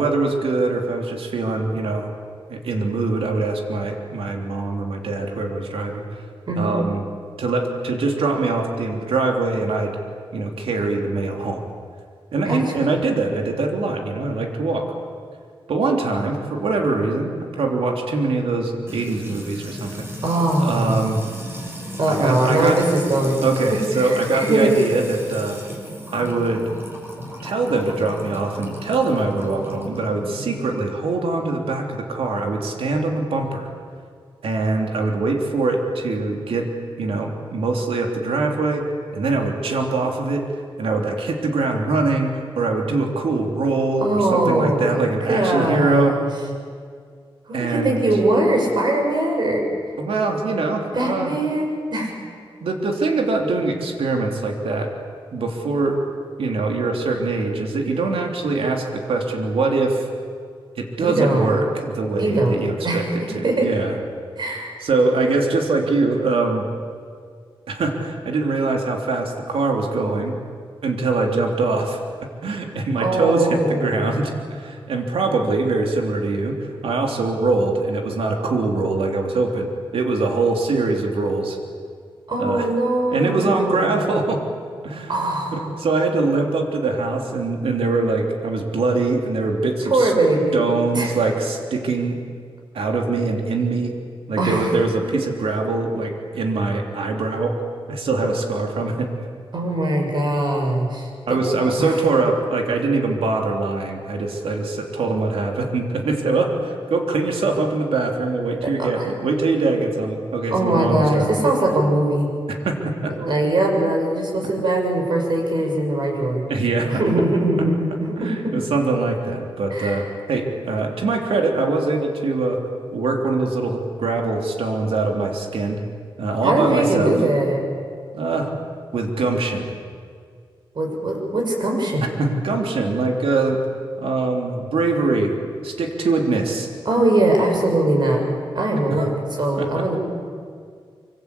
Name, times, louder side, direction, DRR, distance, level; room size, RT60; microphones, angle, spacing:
voice 1, 0.0-2.1 2.5-6.0 6.5-7.0 7.4-10.0 10.3-11.6 12.3-14.9 15.7-20.1 20.6-21.2 22.1-22.8 23.4-25.6 26.1-26.7 27.4-33.7 34.4-36.7 37.0-38.8 39.1-40.5 40.8-46.2 47.5-48.0 50.0-51.3 52.6-54.9 55.3-56.0 56.4-60.1 60.8-63.0 63.3-64.0 64.8-66.7 67.7-70.4 70.8-72.0 72.4-76.6 76.8-81.6 82.4-82.7 83.1-84.4 84.8-85.2 85.5-90.1 90.5-92.2 92.7-94.0 94.3-97.6 97.9-99.1 101.3-111.3 112.5-113.1 116.5-117.0 118.2-122.6 122.9-125.8 126.2-127.2 128.1-128.5 128.9-129.7 132.0-133.6 134.0-135.3 135.6-136.7 138.9-139.1 139.6-139.8, right 3 dB, 90° right, 2 dB, 3.4 m, -23 dB
voice 2, 12.4-12.8 20.2-21.2 22.0-23.4 23.7-24.7 44.0-46.3 47.5-49.6 50.9-52.1 61.0-61.5 62.2-62.6 62.8-63.0 63.4-63.7 64.4-64.7 73.0-74.2 82.3-84.0 85.1-85.7 89.9-90.6 90.9-91.1 94.4-94.7 99.5-101.4 101.6-101.9 108.6-109.1 110.5-112.3 113.1-116.5 116.9-118.5 119.7-120.1 126.4-127.6 130.7-132.0 136.8-138.2 138.5-140.0, right 1 dB, 50° right, 1 dB, 6.6 m, -21 dB
Music / Water tap faucet / Trickle dribble, 18.9-30.6, equal, 25° right, 5.5 m, -35 dB
25.0 x 24.5 x 8.5 m, 2.1 s
wide cardioid pair, 125°, 9 cm